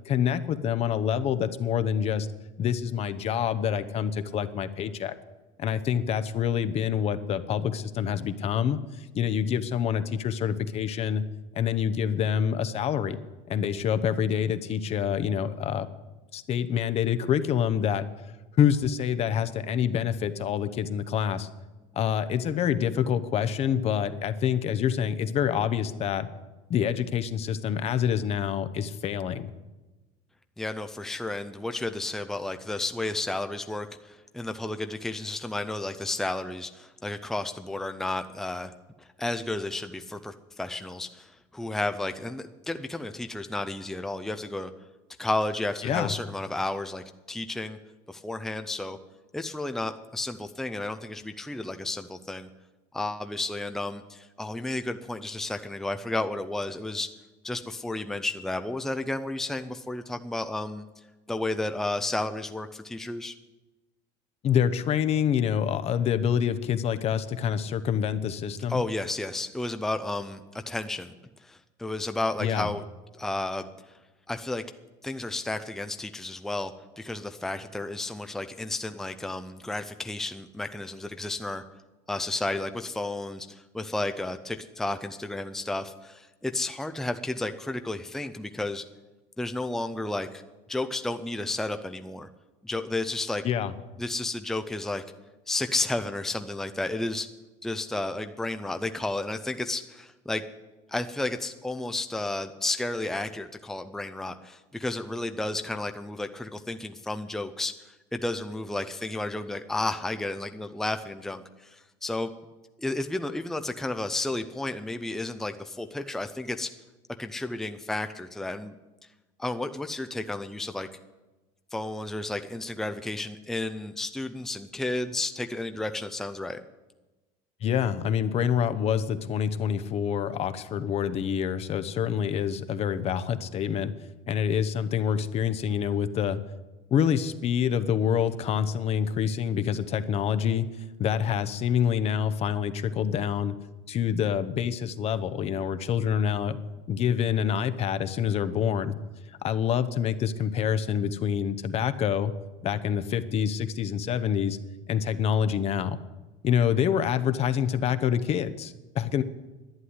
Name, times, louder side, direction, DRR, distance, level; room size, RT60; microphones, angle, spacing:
voice 1, 0.0-2.3 2.6-5.1 5.6-11.2 11.5-13.2 13.5-15.9 16.3-18.0 18.6-21.5 21.9-26.3 26.7-29.5 45.8-46.1 64.4-68.8 72.4-72.7 93.4-93.7 127.6-133.9 134.3-136.4 136.9-140.7 141.0-143.6 143.9-146.6 146.9-149.0 149.4-152.3 152.6-154.6 154.9-156.0 156.4-159.2, left 8 dB, 40° left, 12 dB, 0.9 m, -26 dB
voice 2, 30.6-38.7 39.0-44.7 45.2-47.8 48.1-49.0 49.3-52.5 52.9-57.1 57.4-60.8 61.3-63.4 68.7-70.4 70.7-71.1 71.4-72.8 73.1-74.0 74.3-74.6 75.0-81.6 82.1-88.8 89.4-90.4 90.7-92.3 92.6-93.4 94.0-95.0 95.5-97.3 97.6-100.4 100.9-112.3 112.8-116.7 117.2-118.7 119.4-120.9 121.7-126.6, left 2 dB, 5° left, 8 dB, 0.6 m, -32 dB
11.5 x 9.8 x 9.5 m, 1.1 s
supercardioid pair, 125°, 16 cm